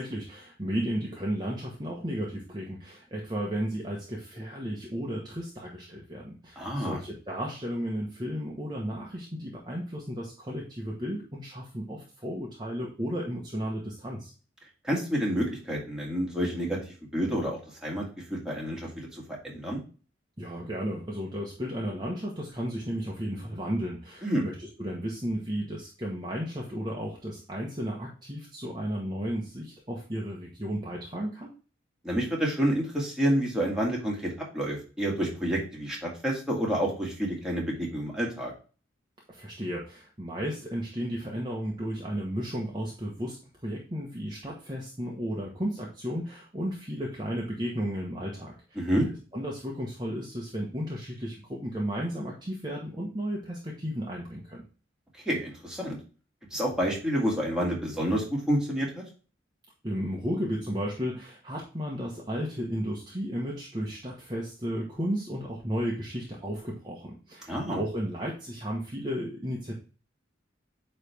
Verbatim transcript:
Tatsächlich, Medien, die können Landschaften auch negativ prägen, etwa wenn sie als gefährlich oder trist dargestellt werden. Ah, Solche Darstellungen in Filmen oder Nachrichten, die beeinflussen das kollektive Bild und schaffen oft Vorurteile oder emotionale Distanz. kannst du mir denn Möglichkeiten nennen, solche negativen Bilder oder auch das Heimatgefühl bei einer Landschaft wieder zu verändern? Ja, gerne. Also das Bild einer Landschaft, das kann sich nämlich auf jeden Fall wandeln. Mhm. Möchtest du denn wissen, wie das Gemeinschaft oder auch das Einzelne aktiv zu einer neuen Sicht auf ihre Region beitragen kann? Na, mich würde schon interessieren, wie so ein Wandel konkret abläuft. Eher durch Projekte wie Stadtfeste oder auch durch viele kleine Begegnungen im Alltag. Verstehe. Meist entstehen die Veränderungen durch eine Mischung aus bewussten Projekten wie Stadtfesten oder Kunstaktionen und viele kleine Begegnungen im Alltag. Mhm. Besonders wirkungsvoll ist es, wenn unterschiedliche Gruppen gemeinsam aktiv werden und neue Perspektiven einbringen können. Okay, interessant. Gibt es auch Beispiele, wo so ein Wandel besonders gut funktioniert hat? Im Ruhrgebiet zum Beispiel hat man das alte Industrie-Image durch Stadtfeste, Kunst und auch neue Geschichte aufgebrochen. Ah. Auch in Leipzig haben viele Initiativen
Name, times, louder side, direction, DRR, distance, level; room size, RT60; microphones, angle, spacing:
voice 1, 0.0-14.3 20.4-31.5 39.3-48.8 49.3-54.6 59.8-69.8, equal, 25° right, -3 dB, 1.1 m, -34 dB
voice 2, 6.5-7.0 14.8-16.8 17.1-18.0 18.3-19.8 24.2-24.4 32.0-38.5 48.8-49.1 55.3-56.0 56.5-59.0 67.5-67.8, equal, 5° right, -3 dB, 1.9 m, -29 dB
8.9 x 3.3 x 3.4 m, 0.36 s
head